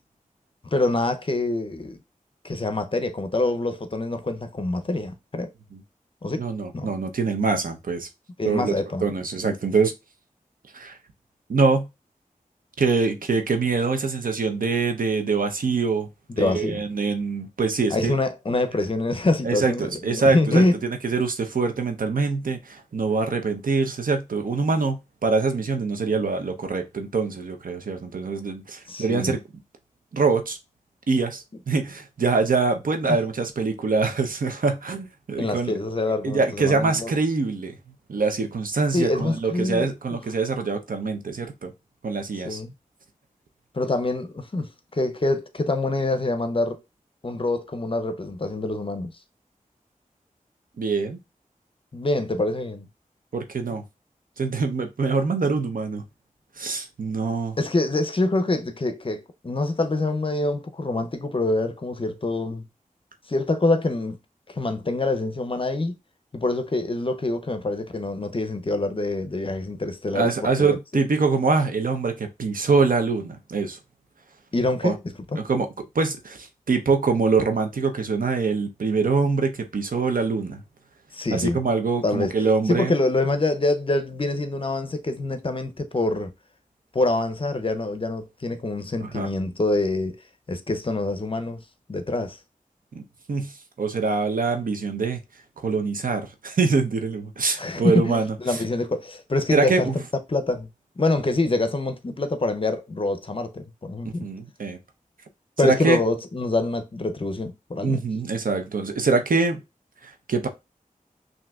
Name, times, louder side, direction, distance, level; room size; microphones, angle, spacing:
voice 1, 0.7-2.0 2.4-5.5 6.2-6.5 6.7-6.9 8.4-9.1 16.3-16.8 17.9-20.7 28.9-29.3 33.1-33.2 35.4-37.1 38.9-40.2 42.5-42.7 43.7-46.8 47.2-49.1 51.9-52.9 57.6-62.6 63.3-64.2 64.5-65.9 66.3-70.3 70.6-70.8 74.5-75.0 75.3-75.4 81.1-81.6 82.0-82.4 82.7-86.3 86.9-90.2 90.5-91.6 91.9-92.4 97.6-99.9 100.3-100.7 101.0-104.3 105.6-108.0, left 2 dB, 40° left, 0.6 m, -25 dB
voice 2, 6.4-8.1 8.4-8.7 9.0-9.9 10.7-11.0 11.5-11.9 12.8-16.1 16.4-18.1 19.4-29.4 30.1-30.6 31.1-35.7 36.2-37.7 38.1-41.7 42.0-42.6 50.8-51.2 53.3-53.8 54.4-56.0 56.6-57.6 70.1-73.8 74.8-75.0 75.4-75.7 75.9-80.6 81.3-82.9 89.0-89.3 92.9-95.2 95.6-98.6 99.5-99.9 104.2-104.8 105.6-106.0 107.8-109.6 110.0-110.5, right 4 dB, 75° right, 0.7 m, -24 dB
5.8 x 2.7 x 2.3 m
wide cardioid pair, 60°, 14 cm